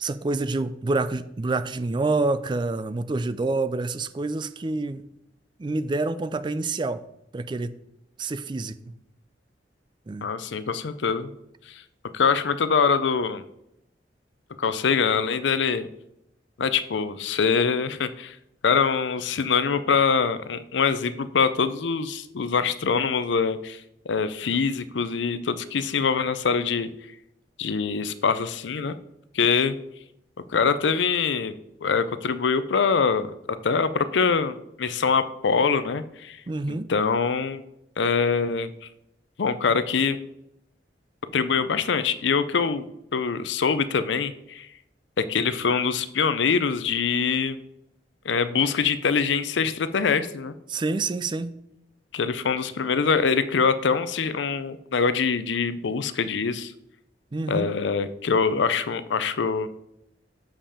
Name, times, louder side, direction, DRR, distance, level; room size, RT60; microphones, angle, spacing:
voice 1, 0.0-5.0 5.6-7.0 7.3-7.7 8.2-8.8 10.1-10.3 36.5-36.9 50.7-51.5 57.3-57.7, right 3 dB, 25° right, 13 dB, 0.3 m, -27 dB
voice 2, 10.2-11.3 11.7-11.8 12.1-13.4 14.6-15.9 16.6-18.4 18.6-23.8 24.1-26.9 27.6-28.9 29.3-29.7 30.5-31.5 31.8-33.3 33.6-36.4 36.7-37.6 38.0-38.7 39.4-40.2 41.3-42.9 43.1-44.7 45.2-47.6 48.2-50.5 52.1-56.7 57.5-59.7, left 5 dB, 75° left, 13 dB, 0.5 m, -24 dB
7.2 x 5.5 x 4.9 m, 0.81 s
head